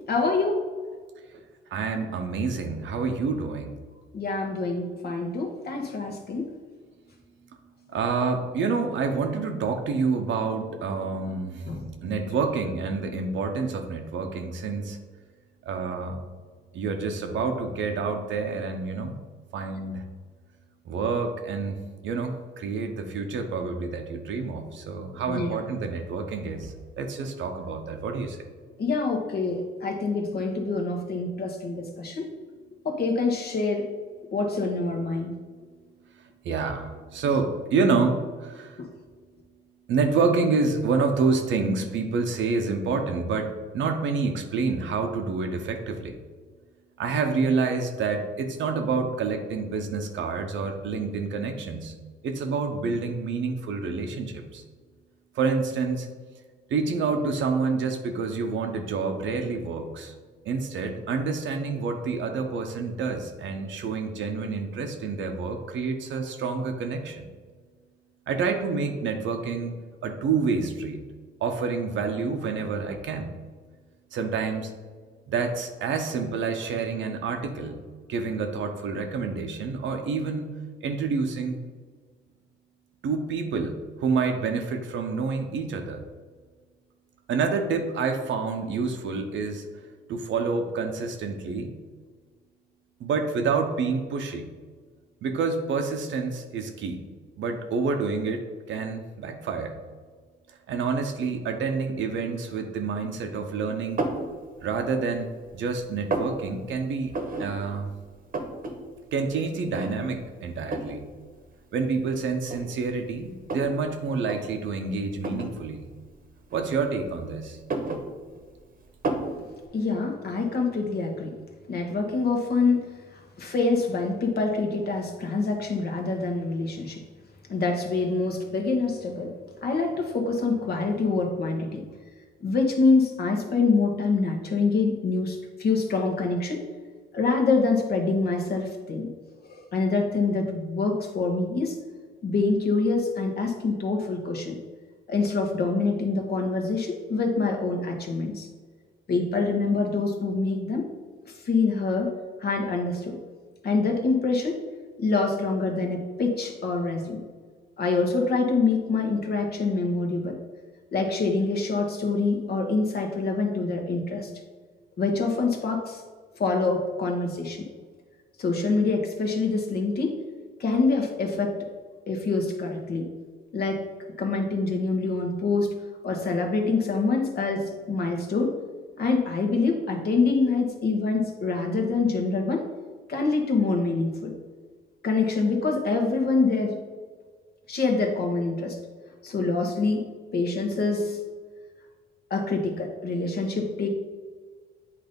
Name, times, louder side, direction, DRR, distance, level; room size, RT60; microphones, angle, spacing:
voice 1, 0.1-0.6 4.1-6.5 11.7-12.1 25.3-25.6 28.8-32.3 32.8-33.9 34.3-35.3 38.8-38.9 119.7-121.3 121.7-127.0 127.5-129.3 129.6-131.8 132.4-136.6 137.1-139.1 139.4-141.8 142.2-144.6 145.1-148.5 149.1-150.9 151.4-152.1 152.4-153.2 153.6-154.6 155.0-157.2 157.8-160.4 160.9-164.3 165.0-166.0 166.4-167.6 168.4-170.2 170.6-171.6 172.1-173.1 173.5-173.8 174.2-175.7 176.0-178.6 179.0-182.7 183.1-184.3 185.0-186.8 187.7-188.8 189.2-190.0 190.3-191.2 192.3-193.9, left 3 dB, 55° left, 2 dB, 1.2 m, -25 dB
voice 2, 1.7-3.7 7.9-15.0 15.6-16.2 16.7-19.2 19.5-20.0 20.9-28.4 36.4-38.8 39.9-46.1 47.0-51.9 52.2-54.6 55.3-56.1 56.7-60.1 60.5-67.2 68.3-69.7 70.0-71.0 71.4-73.3 74.1-74.7 75.3-77.8 78.1-80.5 80.8-81.6 83.0-86.0 87.3-89.6 90.1-91.7 93.0-94.5 95.2-97.0 97.4-99.8 100.7-104.0 104.6-105.3 105.5-107.1 107.4-107.9 109.1-111.0 111.7-115.9 116.5-117.6, right 4 dB, 70° right, 5 dB, 0.8 m, -28 dB
sound 1, 104.0-104.3 104.8-105.5 105.8-106.3 107.1-107.5 107.8-107.9 108.1-108.7 109.1-109.2 109.7-110.2 110.7-111.0 111.8-111.9 112.4-113.8 114.2-114.4 115.2-115.5 116.5-117.2 117.5-118.6 119.0-119.4, right 2 dB, 45° right, 1.0 m, -31 dB
8.3 x 2.8 x 5.2 m, 1.5 s
cardioid pair, 90°, 20 cm